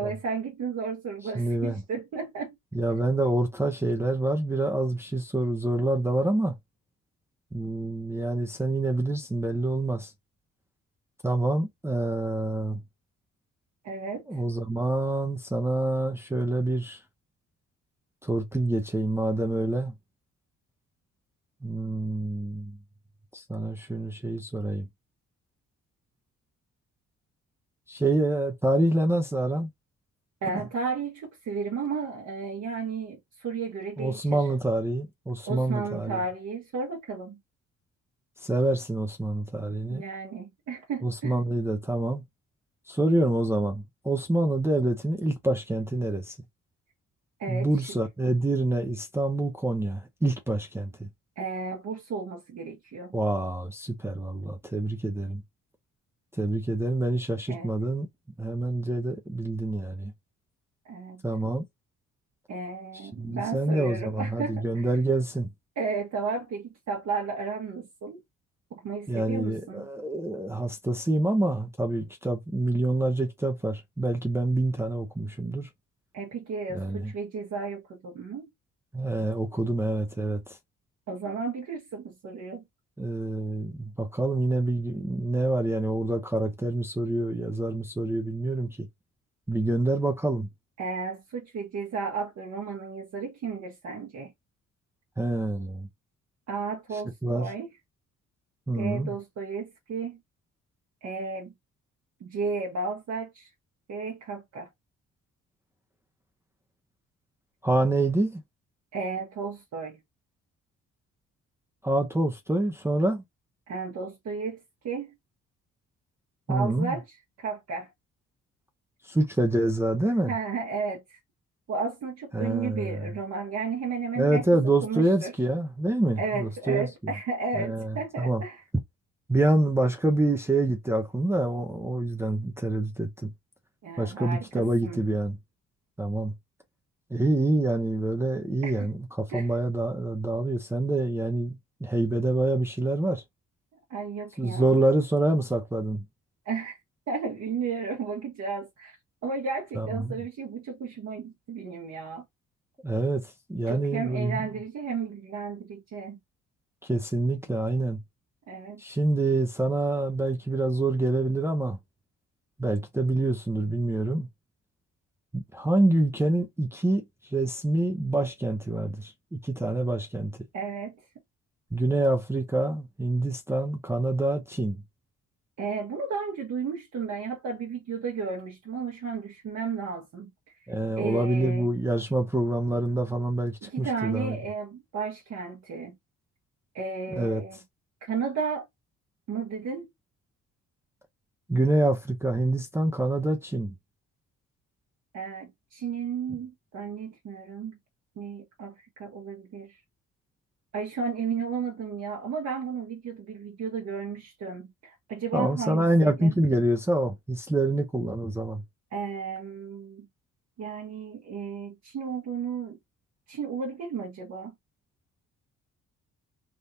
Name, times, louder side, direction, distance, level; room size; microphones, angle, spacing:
voice 1, 0.0-2.5 13.8-14.2 30.4-34.4 35.5-37.4 39.9-41.4 47.4-47.7 51.4-53.1 57.5-57.7 60.9-61.2 62.5-64.9 65.8-68.2 68.7-69.9 76.1-78.5 81.1-82.6 90.8-94.3 96.5-97.7 98.7-100.2 101.0-101.5 102.2-103.5 103.9-104.7 108.9-110.0 113.7-115.1 116.5-117.0 117.4-117.9 120.3-121.2 121.7-124.4 124.8-125.3 126.2-128.6 133.8-135.0 138.6-138.9 139.3-139.5 143.9-144.8 146.4-146.8 147.1-149.0 149.2-152.2 153.7-156.2 158.5-158.8 170.5-170.9 175.6-180.3 181.0-181.7 183.6-186.0 186.7-187.6 188.0-188.7 189.3-189.9 195.1-197.8 198.2-199.8 200.7-206.3 208.9-210.1 210.6-212.8 213.3-214.5, right 5 dB, 60° right, 1.1 m, -33 dB
voice 2, 1.3-1.8 2.7-6.6 7.5-10.1 11.2-12.8 14.3-17.0 18.2-19.9 21.6-22.8 23.3-24.9 27.9-29.7 30.5-30.6 34.0-36.2 38.4-40.0 41.0-42.2 42.9-46.4 47.5-51.1 53.1-55.4 56.3-58.1 58.4-60.1 61.2-61.6 62.9-65.5 69.1-75.7 76.7-77.1 78.9-80.6 83.0-88.9 89.5-90.5 95.2-95.9 96.9-97.5 98.7-99.1 107.6-108.4 111.8-113.2 116.5-117.0 119.0-120.3 122.3-123.0 124.2-126.9 127.6-128.4 129.3-133.3 134.0-135.4 136.0-136.3 137.1-143.2 144.4-146.0 149.8-150.2 152.8-154.5 156.8-158.0 158.8-161.8 162.6-164.3 165.3-170.4 171.7-174.8 180.7-184.4 187.2-187.4 191.5-193.7 205.3-208.6, right 2 dB, 10° right, 0.7 m, -26 dB
3.5 x 2.6 x 2.6 m
cardioid pair, 90°, 30 cm